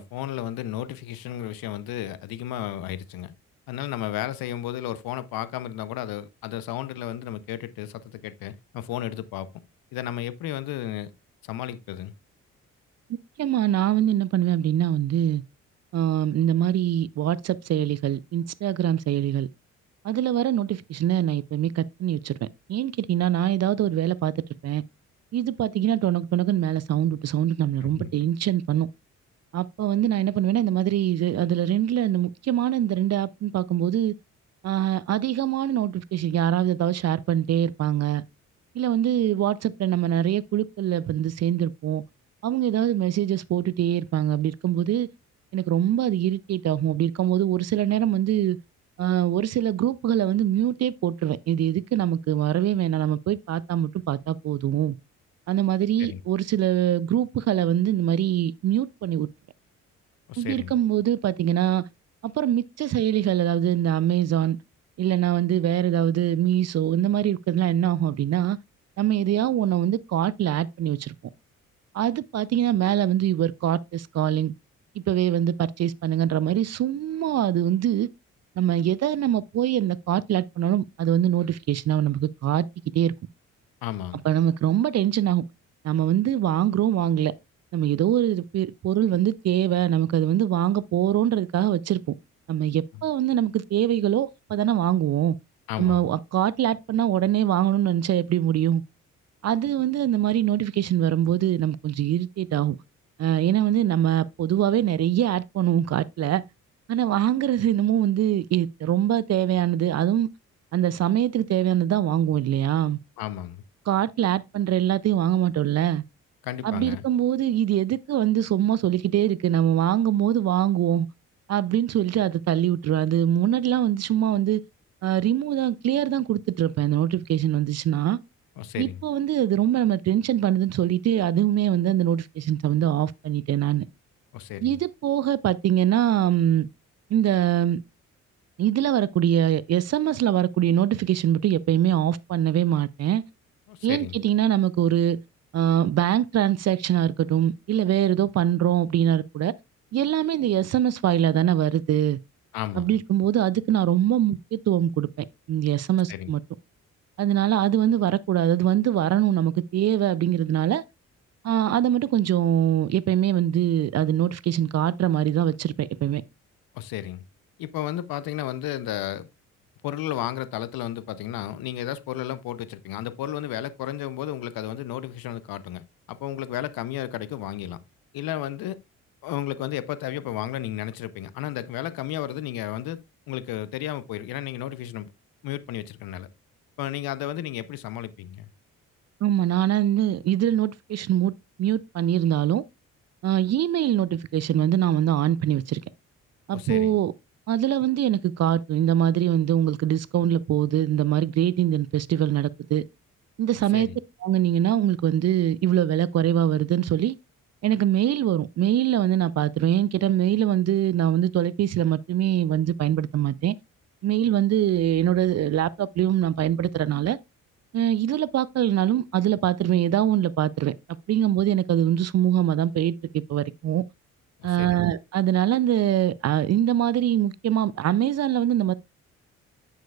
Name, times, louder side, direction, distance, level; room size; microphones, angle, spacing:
voice 1, 0.0-3.3 3.7-9.5 9.9-11.1 11.4-12.1 27.8-28.1 56.0-56.2 60.3-60.7 83.8-84.2 95.7-96.0 113.2-113.6 116.4-117.0 128.6-129.0 134.3-134.7 143.7-144.1 152.5-152.9 156.1-156.3 166.7-167.2 167.6-169.3 169.8-177.8 178.1-178.8 179.2-185.1 185.4-186.3 186.8-188.5 196.5-196.9 203.7-204.0 224.4-224.8, left 12 dB, 60° left, 0.7 m, -33 dB
voice 2, 13.4-15.4 15.9-19.5 20.0-24.3 24.6-24.8 25.3-28.9 29.5-34.1 34.6-38.2 38.8-42.0 42.4-45.1 45.5-48.6 49.0-55.0 55.5-59.3 60.4-61.8 62.2-64.6 65.0-68.6 69.0-71.1 71.9-74.5 75.1-78.1 78.6-82.7 82.9-83.1 84.2-85.4 85.8-87.3 87.7-92.0 92.5-95.4 95.8-98.8 99.4-102.8 103.2-106.4 106.9-110.3 110.7-113.0 113.9-116.0 116.6-121.1 121.5-124.6 125.0-128.2 128.8-133.8 134.6-136.7 137.1-137.8 138.6-143.2 143.8-145.2 145.5-149.5 149.9-152.2 152.8-156.4 157.2-160.9 161.4-166.2 189.2-192.6 193.2-195.8 196.5-197.1 197.5-202.8 203.4-203.9 204.2-207.1 207.6-213.5 214.0-217.2 217.7-220.7 221.1-223.8 224.4-228.7, right 11 dB, 40° right, 0.5 m, -23 dB
9.1 x 6.6 x 2.4 m
hypercardioid pair, 45°, 39 cm